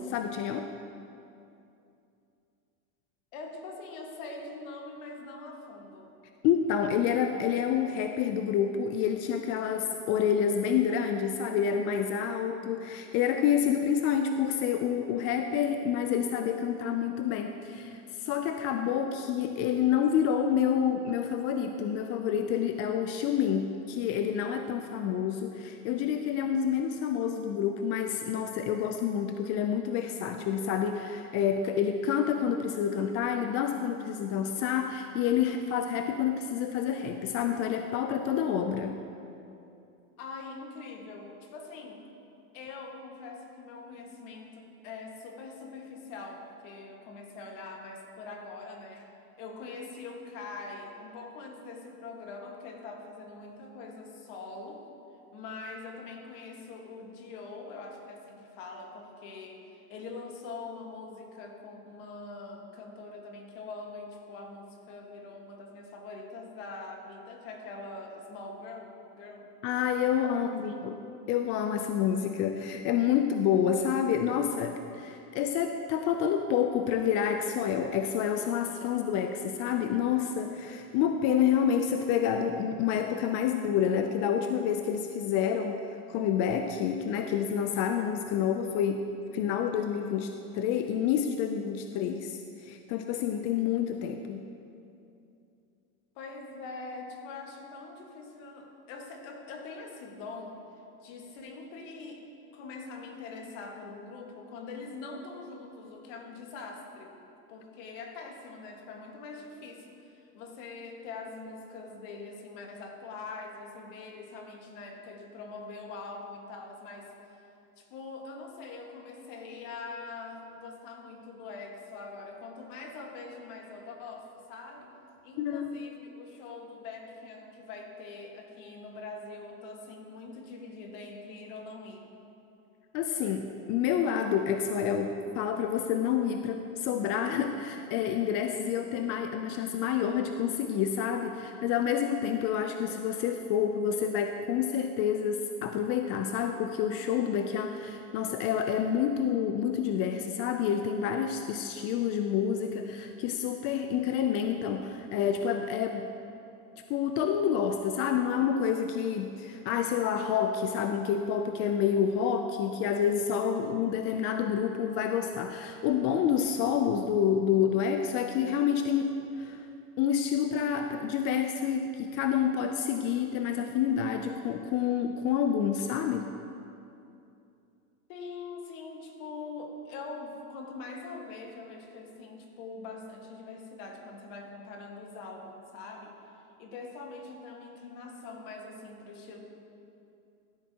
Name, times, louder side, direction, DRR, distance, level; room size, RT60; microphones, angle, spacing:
voice 1, 0.1-0.7 6.4-39.0 69.6-71.0 71.3-85.8 86.1-89.0 89.3-94.4 125.4-125.7 132.9-156.1 156.9-169.7 170.0-176.3, left 8 dB, 40° left, 6 dB, 0.4 m, -28 dB
voice 2, 3.3-6.1 40.2-42.1 42.5-49.1 49.4-54.8 55.3-69.5 70.1-70.9 79.4-79.5 96.1-100.6 101.0-102.2 102.5-107.1 107.5-117.1 117.8-124.9 125.2-132.1 178.1-186.2 186.6-189.4, left 3 dB, 60° left, 2 dB, 1.7 m, -43 dB
14.5 x 8.3 x 2.9 m, 2.6 s
supercardioid pair, 120°, 43 cm